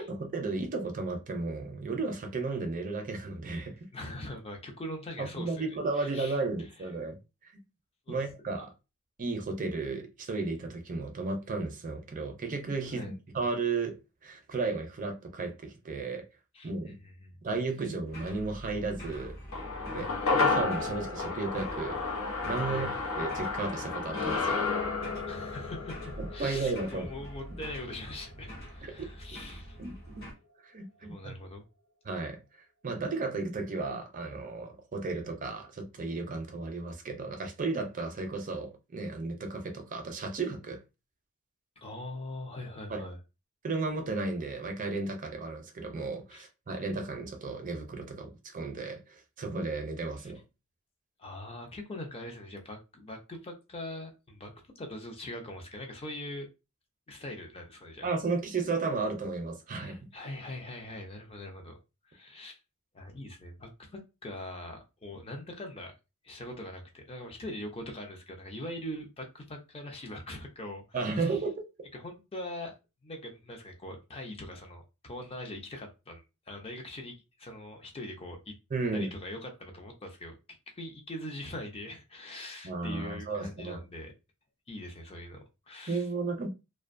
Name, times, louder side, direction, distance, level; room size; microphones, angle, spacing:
voice 1, 0.0-3.9 5.2-7.2 7.4-7.6 8.1-8.7 9.2-13.0 13.3-14.0 14.2-16.3 16.6-17.0 17.4-19.4 19.9-22.0 22.5-22.9 23.2-24.6 26.2-27.1 28.8-29.1 29.8-30.3 30.6-31.3 32.0-32.4 32.8-40.8 42.9-43.0 43.6-50.4 58.0-60.0 70.9-71.5 78.7-79.1 82.6-83.8 85.9-86.5, right 3 dB, 40° right, 0.5 m, -34 dB
voice 2, 3.9-6.4 8.1-8.2 12.9-13.2 16.5-17.4 19.9-20.2 22.6-22.9 25.3-29.8 31.0-31.6 41.8-43.2 46.3-46.5 51.2-56.5 57.1-58.1 59.7-61.8 62.0-62.6 62.9-65.9 66.2-71.4 71.9-72.7 73.0-78.5 78.9-84.1 84.7-86.0, left 1 dB, 25° left, 0.5 m, -42 dB
sound 1, 18.1-30.3, equal, 45° left, 1.0 m, -45 dB
sound 2, 19.5-28.0 28.3-28.4, left 4 dB, 75° left, 0.7 m, -32 dB
2.5 x 2.2 x 2.5 m
head